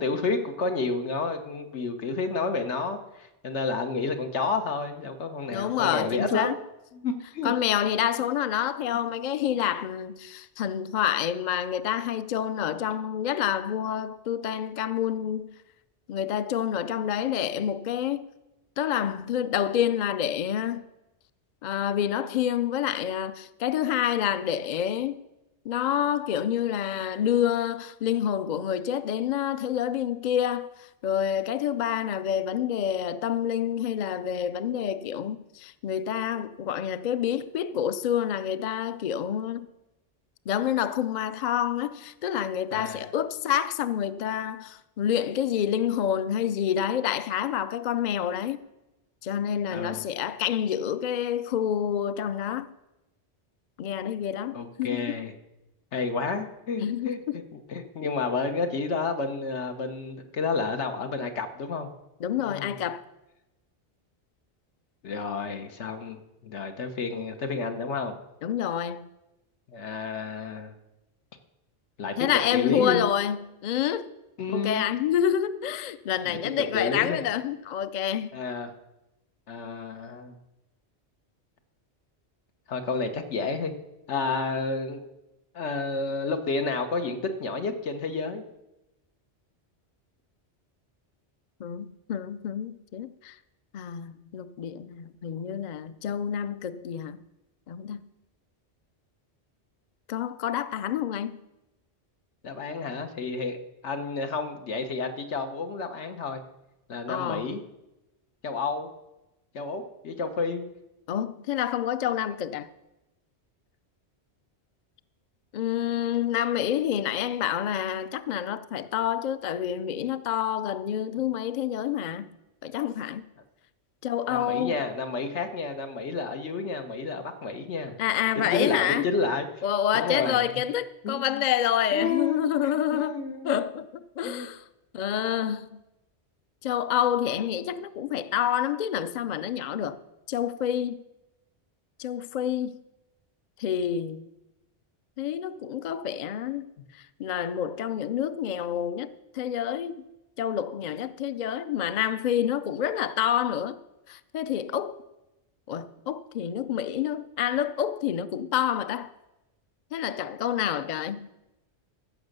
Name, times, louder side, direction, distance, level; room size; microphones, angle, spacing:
voice 1, 0.0-6.6 6.9-7.5 42.7-43.1 49.7-50.1 54.5-55.3 55.9-61.9 62.4-62.8 65.0-68.1 69.7-70.7 72.0-73.0 74.4-74.9 76.2-77.2 78.3-78.7 79.5-80.3 82.7-83.7 84.1-85.1 85.5-88.4 102.4-103.6 103.8-106.4 106.9-107.6 108.4-108.9 109.5-110.7 124.3-128.0 128.4-129.5 129.9-130.6 131.0-131.4 131.9-133.6 134.2-134.5, left 4 dB, 85° left, 1.4 m, -30 dB
voice 2, 5.5-6.6 7.4-15.5 16.1-18.2 18.8-20.9 21.6-25.2 25.7-39.7 40.5-48.6 49.2-52.7 53.8-55.1 56.8-57.4 62.2-63.0 68.4-69.1 72.2-74.1 74.5-78.3 91.6-93.4 93.7-97.2 97.7-98.0 100.1-101.4 107.1-107.5 111.1-112.7 115.5-122.3 122.6-123.3 124.0-124.8 128.0-129.1 129.6-133.2 133.4-134.6 134.9-135.8 136.6-140.0 140.3-141.0 142.0-142.8 143.6-144.3 145.2-146.7 147.2-150.0 150.4-153.8 154.1-155.0 155.7-159.1 159.9-161.3, left 10 dB, 55° left, 0.5 m, -28 dB
15.0 x 6.2 x 6.6 m
omnidirectional pair, 1.2 m